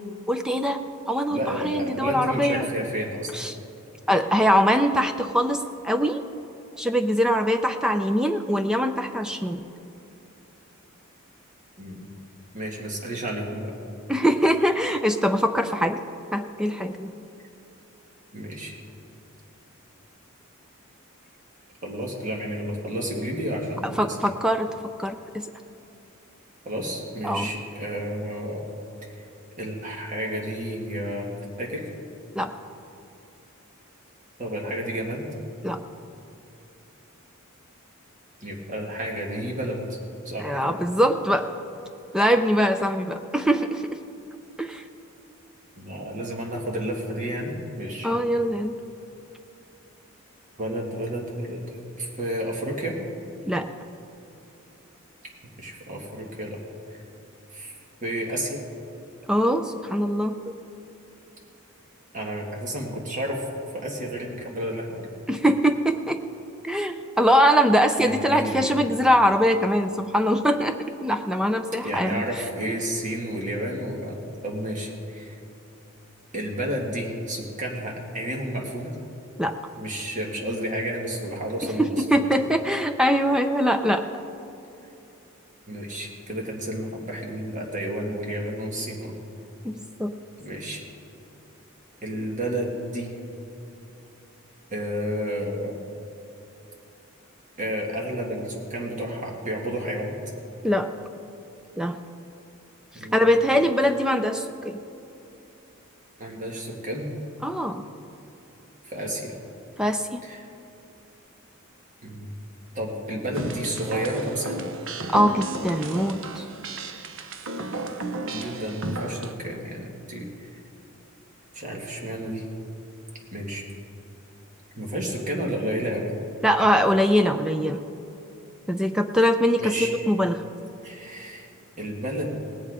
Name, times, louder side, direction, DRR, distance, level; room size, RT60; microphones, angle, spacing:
voice 1, 0.3-0.8 1.1-2.6 3.3-3.5 4.1-6.2 6.8-9.6 14.1-16.0 16.3-17.1 23.8-24.7 25.0-25.4 27.2-27.5 32.3-32.5 35.6-35.8 40.4-41.5 42.1-43.8 44.6-44.8 48.0-48.7 53.5-53.7 59.3-60.3 65.3-66.2 66.6-72.2 79.4-79.6 81.6-84.0 89.6-90.1 100.6-100.9 101.8-102.0 103.1-104.8 107.4-107.8 109.8-110.2 115.1-116.4 126.4-127.8 128.7-129.7 130.1-130.4, equal, 5° right, 7 dB, 0.4 m, -22 dB
voice 2, 1.3-3.3 11.8-12.1 12.5-13.7 18.3-18.8 21.8-24.1 26.6-28.6 29.6-31.3 31.6-31.9 34.4-35.3 38.4-39.8 40.3-40.8 45.8-48.1 50.6-51.6 52.0-53.0 55.6-56.6 56.9-57.0 57.5-57.7 58.0-58.6 62.1-63.5 63.7-65.0 68.0-68.7 71.8-75.4 76.3-79.0 79.8-82.3 85.7-89.1 90.4-90.8 92.0-93.1 94.7-95.8 97.6-100.2 102.9-103.2 106.2-107.1 108.8-109.4 110.2-110.4 112.0-112.3 112.8-114.7 118.3-120.6 121.5-122.5 123.3-123.6 124.8-126.1 129.6-129.9 130.8-131.5 131.8-132.3, right 1 dB, 35° right, -1 dB, 2.0 m, -31 dB
sound 1, 113.3-119.3, right 2 dB, 60° right, 0.8 m, -33 dB
18.5 x 8.7 x 5.0 m, 2.8 s
head